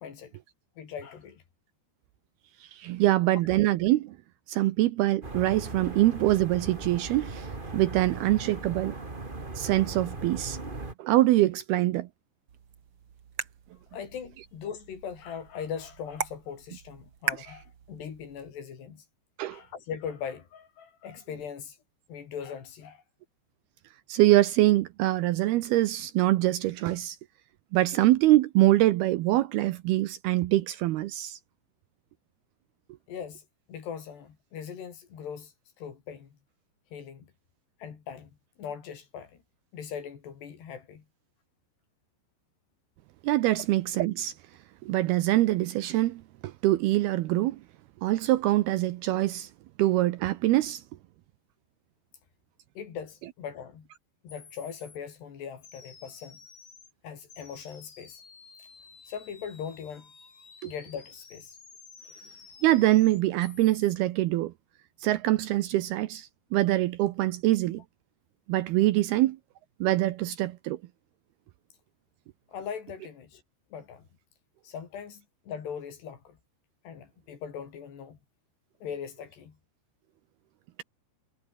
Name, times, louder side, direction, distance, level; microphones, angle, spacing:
voice 1, 0.0-0.3 0.8-1.4 13.9-19.1 19.5-21.8 22.1-23.0 33.1-35.5 35.8-36.4 36.9-37.3 37.8-38.3 38.6-39.4 39.7-41.1 52.8-53.9 54.2-56.4 57.0-58.2 59.1-60.1 60.7-61.6 69.1-69.2 72.5-73.4 73.7-74.1 74.6-76.4 76.8-78.2 78.8-79.6, left 7 dB, 65° left, 5.7 m, -40 dB
voice 2, 2.6-4.2 4.5-9.0 9.6-10.6 11.0-12.1 19.4-19.6 24.1-27.2 27.7-31.4 43.2-44.3 44.8-47.6 48.0-49.5 49.8-50.8 60.6-60.7 62.6-64.5 65.0-67.8 68.5-69.4 69.8-70.8, right 16 dB, 75° right, 2.5 m, -24 dB
sound 1, 5.2-10.9, right 3 dB, 20° right, 1.4 m, -38 dB
sound 2, 12.5-18.5, right 8 dB, 50° right, 1.7 m, -40 dB
sound 3, 53.9-54.0 54.3-55.0 55.6-56.9 57.3-64.0, left 5 dB, 50° left, 7.4 m, -52 dB
omnidirectional pair, 5.1 m